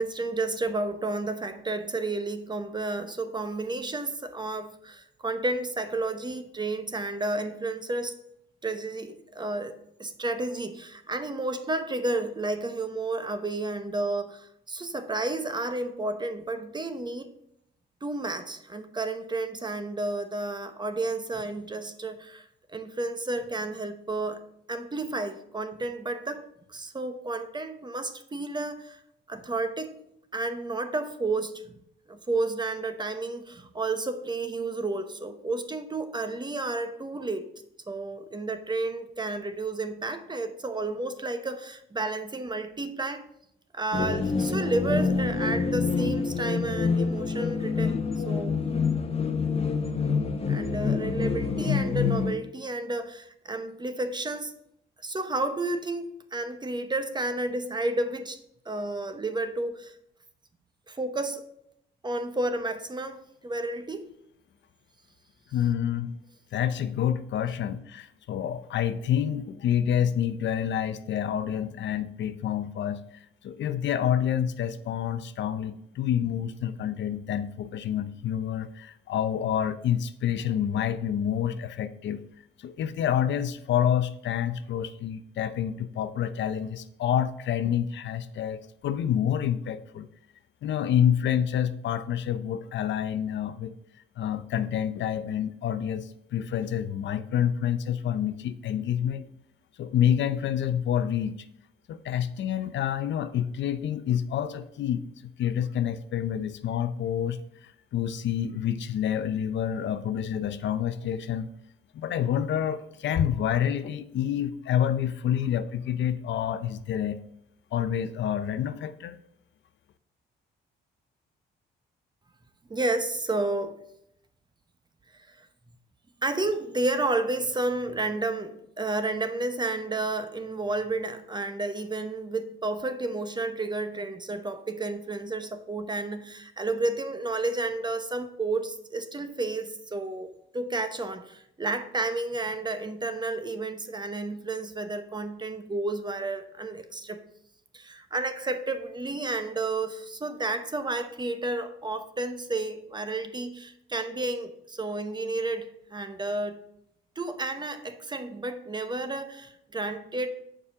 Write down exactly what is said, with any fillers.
isn't just about on the factor. It's a really com- uh, so combinations of content psychology trends and uh, influencer strategy uh, strategy and emotional trigger like a humor away and uh, so surprise are important but they need to match and current trends and uh, the audience uh, interest uh, influencer can help uh, amplify content but the so content must feel uh, authentic and not a forced forced and the timing also play huge role so posting too early or too late so in the trend can reduce impact it's almost like a balancing multiply uh, so livers uh, at the same time and emotion retain so and uh, reliability and uh, novelty and uh, amplifications so how do you think and creators can uh, decide which uh, lever to focus on for a maximum virality. Hmm, that's a good question. So I think creators need to analyze their audience and platform first. So if their audience responds strongly to emotional content, then focusing on humor or, or inspiration might be most effective. So if their audience follows trends closely, tapping to popular challenges or trending hashtags could be more impactful. You know, influencers partnership would align uh, with uh, content type and audience preferences, micro influencers for niche engagement, so mega influencers for reach. So testing and uh, you know iterating is also key. So creators can experiment with a small post to see which le- lever uh, produces the strongest reaction. So, but I wonder, can virality e- ever be fully replicated, or is there a, always a random factor? Yes, so I think there are always some random uh, randomness and uh, involved and uh, even with perfect emotional trigger trends, so topic influencer support and algorithm knowledge and uh, some posts still fails so to catch on. Lack timing and uh, internal events can influence whether content goes viral and extra unacceptably and uh, so that's a why creator often say virality can be en- so engineered and uh, to an extent but never uh, granted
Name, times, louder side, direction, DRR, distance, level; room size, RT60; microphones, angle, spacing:
voice 1, 0.0-8.1 8.6-9.7 10.0-17.3 18.0-26.4 26.7-29.0 29.3-30.0 30.3-31.8 32.1-37.5 37.9-43.2 43.7-48.0 48.3-48.6 50.5-54.5 55.0-58.4 58.7-60.0 60.9-61.4 62.0-64.0 122.7-123.8 125.1-125.5 126.2-147.2 147.7-156.6 157.2-160.3, right 2 dB, 20° right, 9 dB, 1.0 m, -31 dB
sound 1, 43.9-52.3, left 5 dB, 30° left, 1.1 m, -27 dB
voice 2, 65.5-66.2 66.5-73.0 73.4-82.2 82.6-90.1 90.6-93.8 94.2-99.3 99.8-101.4 101.9-111.5 111.9-117.2 117.7-119.2, left 9 dB, 65° left, 12 dB, 0.6 m, -28 dB
7.1 x 5.0 x 5.6 m, 0.76 s
cardioid pair, 90°, 20 cm